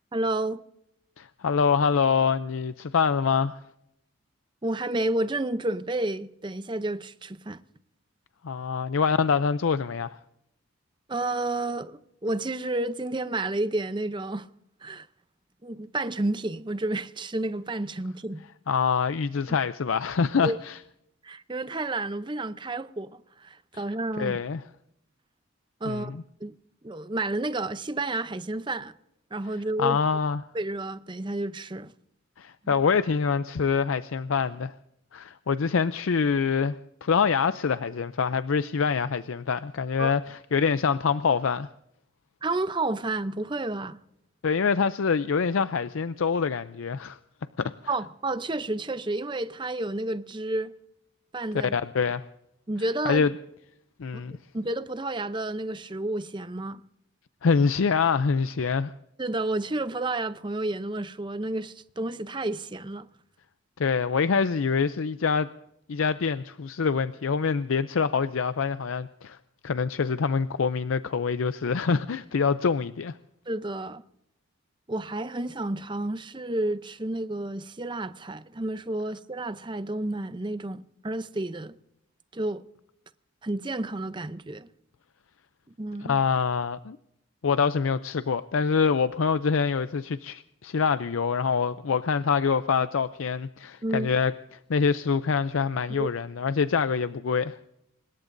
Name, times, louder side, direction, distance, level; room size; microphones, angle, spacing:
voice 1, 0.1-0.6 4.6-7.6 11.1-14.5 14.8-15.1 15.6-18.4 19.5-19.6 20.4-20.6 21.2-24.4 25.8-26.5 26.8-28.9 29.3-30.0 30.5-31.9 40.0-40.1 42.4-44.0 47.9-50.7 51.3-51.7 52.7-53.3 54.1-54.2 54.5-56.8 59.2-63.1 73.5-74.0 74.9-81.7 82.3-82.6 83.4-84.7 85.8-86.2 93.8-94.1 96.0-96.1, right 2 dB, 25° right, 0.6 m, -30 dB
voice 2, 1.2-3.6 8.4-10.1 18.7-20.8 24.2-24.6 25.9-26.2 29.8-30.4 32.4-34.7 35.1-41.7 44.4-47.2 47.6-47.7 51.7-52.2 53.0-53.3 54.0-54.4 57.4-58.9 63.8-65.5 65.9-69.4 69.6-73.2 86.0-87.0 87.4-97.6, left 5 dB, 80° left, 0.5 m, -25 dB
25.0 x 20.5 x 2.6 m
head